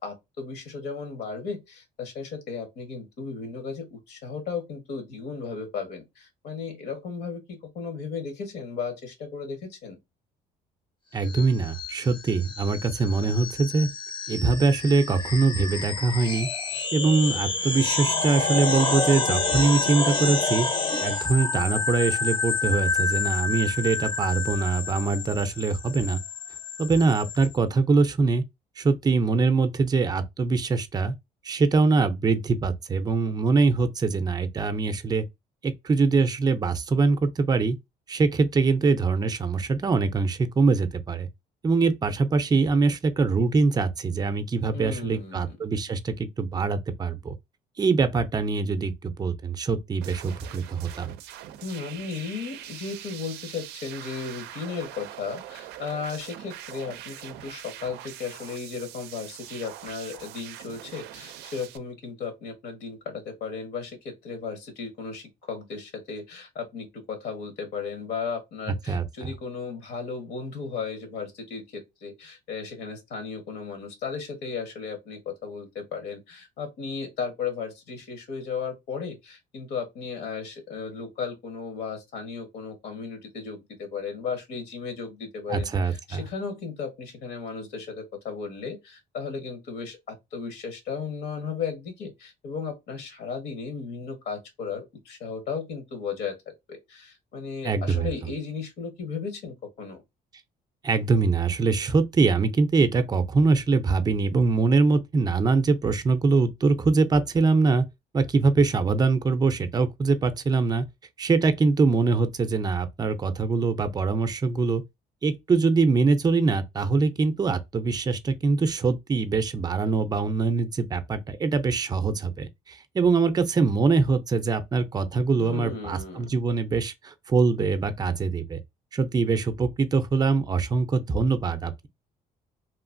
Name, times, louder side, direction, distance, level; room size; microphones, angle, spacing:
voice 1, 0.0-10.0 44.7-45.6 51.6-100.0 125.4-126.2, left 5 dB, 75° left, 1.3 m, -35 dB
voice 2, 11.1-13.9 14.3-16.5 16.9-20.7 21.0-26.2 26.8-28.4 28.8-31.1 31.4-35.2 35.6-37.8 38.1-41.3 41.6-47.3 47.8-51.1 68.9-69.3 85.5-86.2 97.6-98.1 100.8-107.9 108.1-110.8 111.2-114.8 115.2-128.6 128.9-131.9, right 4 dB, 25° right, 0.5 m, -23 dB
Tone Shift, 11.2-27.5, left 4 dB, 30° left, 0.6 m, -29 dB
sound 1, 50.0-61.8, right 12 dB, 80° right, 0.4 m, -43 dB
3.0 x 2.4 x 2.5 m
cardioid pair, 110°, 17 cm